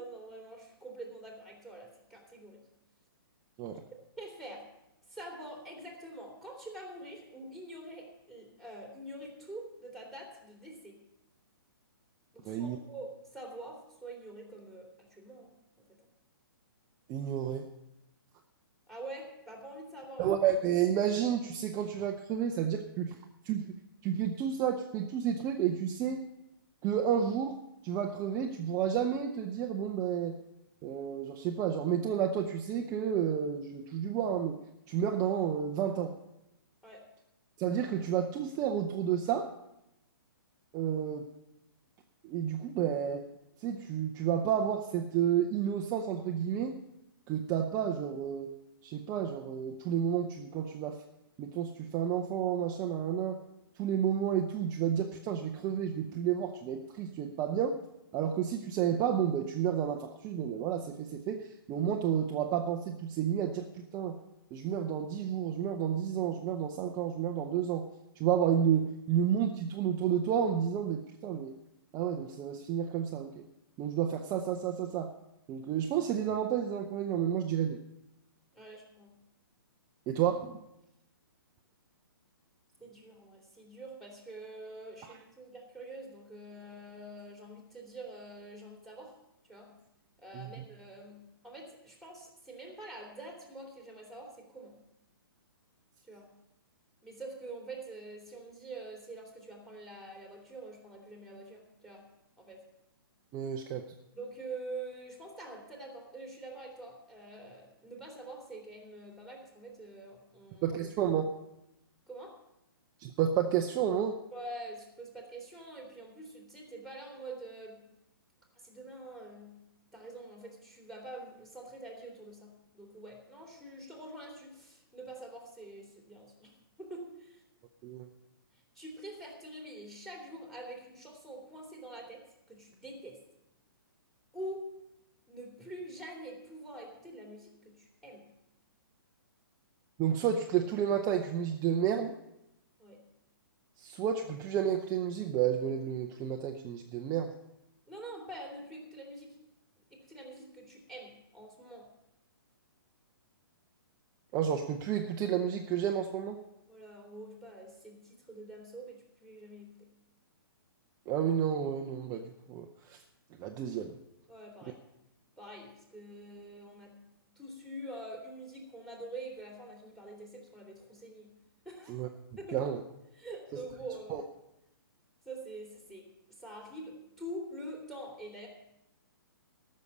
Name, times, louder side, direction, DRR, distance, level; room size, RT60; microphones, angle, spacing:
voice 1, 0.0-2.6 3.9-4.7 5.1-11.0 12.3-15.5 15.9-16.0 18.9-20.3 36.8-37.1 78.5-79.2 82.8-89.2 89.5-89.8 90.2-94.8 96.1-96.3 97.0-102.1 102.4-102.6 104.1-110.7 112.1-112.4 114.3-117.9 118.6-119.6 119.9-127.4 128.7-132.2 132.5-133.2 134.3-134.7 135.3-138.3 142.8-143.1 147.9-149.4 149.9-151.9 156.7-159.9 164.3-164.8 165.4-167.1 167.4-171.4 171.6-172.0 172.4-172.6 173.2-174.2 175.2-176.1 176.4-178.5, right 1 dB, ahead, 1 dB, 2.8 m, -46 dB
voice 2, 12.5-12.8 17.1-17.7 20.2-23.2 23.4-23.7 24.0-26.2 26.8-27.6 27.8-30.4 30.8-36.1 37.6-39.5 40.7-41.3 42.2-43.3 43.6-46.7 47.3-48.5 48.8-51.0 51.4-53.4 53.8-57.7 58.1-64.2 64.5-67.9 68.2-71.6 71.9-73.4 73.8-75.1 75.5-77.8 80.1-80.6 85.0-85.2 90.3-90.5 103.3-103.8 110.6-111.3 113.0-114.2 127.8-128.1 140.0-142.1 143.8-147.3 154.3-156.4 161.1-163.0 163.4-164.0 171.9-172.1 172.5-172.8 174.1-174.2, right 9 dB, 25° right, 3 dB, 0.8 m, -31 dB
13.0 x 6.5 x 8.4 m, 0.87 s
figure-of-eight pair, 130°, 12 cm